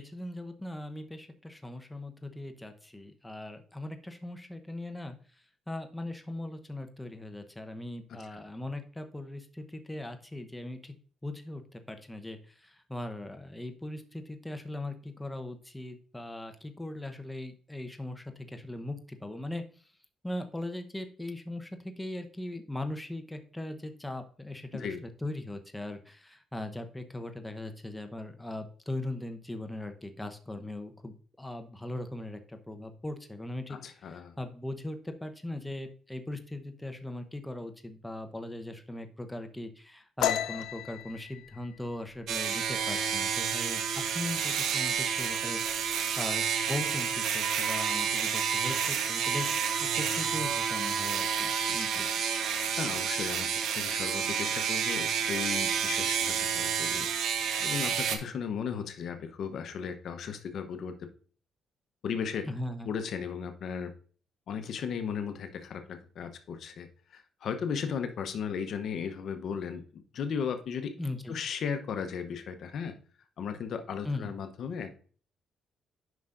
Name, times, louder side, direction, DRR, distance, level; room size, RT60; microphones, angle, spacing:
voice 1, 0.0-5.2 5.7-10.9 11.2-19.6 20.2-33.8 34.1-45.6 46.2-52.1 62.4-62.9 71.0-71.4 74.0-74.3, left 1 dB, 5° left, 6 dB, 0.9 m, -39 dB
voice 2, 8.1-8.4 24.8-25.0 33.7-34.3 51.7-52.0 52.8-53.5 53.7-57.1 57.6-61.0 62.0-62.5 62.9-63.9 64.5-66.9 67.1-70.9 71.3-72.9 73.4-74.9, left 6 dB, 65° left, 8 dB, 0.8 m, -36 dB
sound 1, 40.2-43.6 44.0-44.3 44.7-45.2 45.5-46.2, left 12 dB, 85° left, 0.4 m, -34 dB
sound 2, 42.3-58.2, right 7 dB, 80° right, 0.9 m, -30 dB
sound 3, 47.4-48.1 48.3-48.9 49.2-49.8 50.2-52.6, right 5 dB, 55° right, 0.5 m, -36 dB
9.3 x 5.6 x 2.5 m, 0.43 s
cardioid pair, 90°, 0 cm